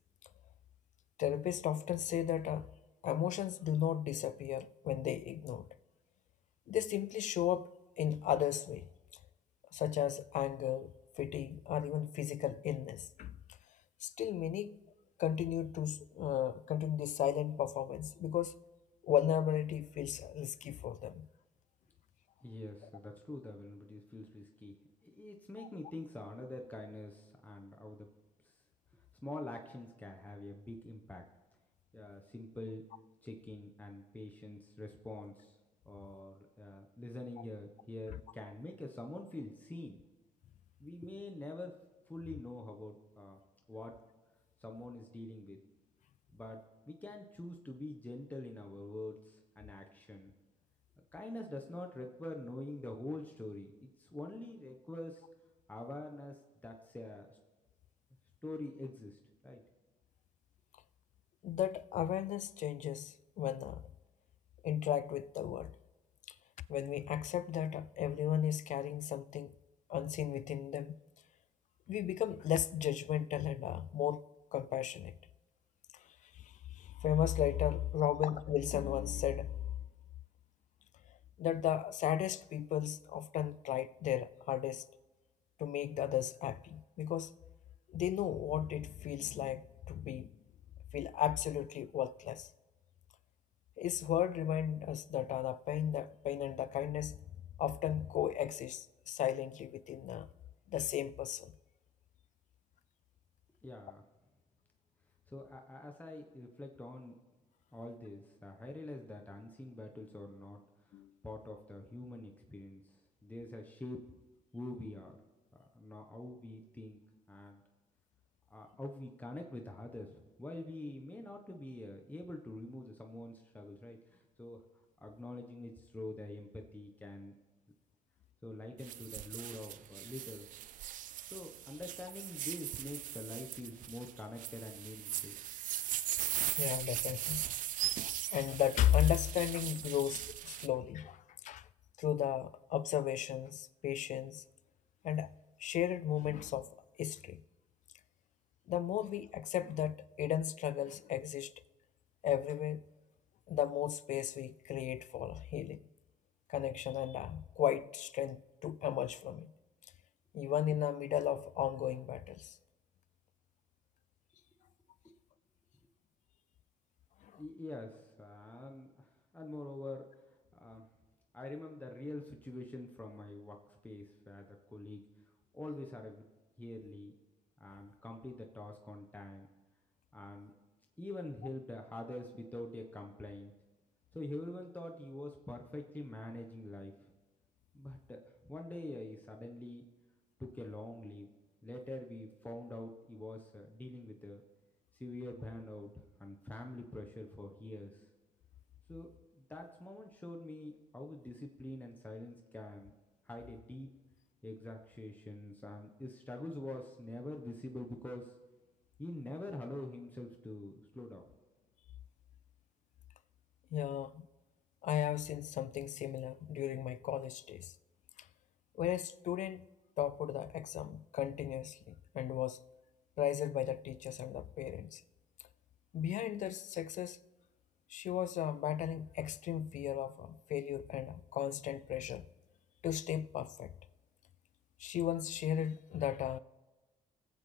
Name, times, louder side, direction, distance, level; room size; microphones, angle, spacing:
voice 1, 1.2-2.7 3.0-5.7 6.7-7.7 8.0-8.9 9.7-13.4 14.0-14.8 15.2-18.5 19.0-21.3 25.6-25.7 61.4-63.8 64.6-65.7 66.7-69.5 69.9-70.9 71.9-74.2 74.5-75.1 76.3-79.6 81.4-84.8 85.6-87.3 87.9-90.3 90.9-92.5 93.8-97.2 97.6-100.3 100.7-101.5 110.9-111.1 136.6-137.4 138.0-141.7 142.0-144.4 145.0-145.3 145.6-146.7 147.0-147.4 148.7-151.5 152.2-152.8 153.5-155.8 156.5-159.5 160.3-162.6 167.2-167.4 213.7-214.3 214.8-217.7 218.8-219.7 220.0-222.6 223.2-225.0 225.9-227.2 227.9-232.2 232.8-233.7 234.8-236.4, left 11 dB, 60° left, 0.4 m, -35 dB
voice 2, 22.4-24.8 25.0-28.1 28.4-28.5 29.2-31.3 31.9-32.8 33.2-35.6 35.9-40.0 40.8-41.8 42.1-43.4 43.7-44.0 44.6-45.6 46.3-50.3 51.1-55.2 55.7-57.4 58.4-59.6 103.6-104.0 105.3-107.2 107.7-110.6 110.9-112.8 113.2-114.2 114.5-115.2 115.7-117.0 117.3-117.6 118.5-124.6 125.0-127.3 128.4-130.5 131.3-135.3 167.3-170.1 170.6-170.9 171.3-175.0 175.5-176.2 176.6-177.1 177.6-179.5 180.1-180.5 181.0-183.5 184.1-187.1 187.7-189.8 190.4-191.3 191.6-194.4 194.9-198.1 198.9-199.1 199.4-202.9 203.2-203.9 204.4-208.4 209.0-211.2, left 1 dB, 10° left, 1.2 m, -46 dB
sound 1, 128.8-140.7, right 12 dB, 65° right, 0.4 m, -39 dB
20.5 x 7.7 x 3.4 m
cardioid pair, 85°, 14 cm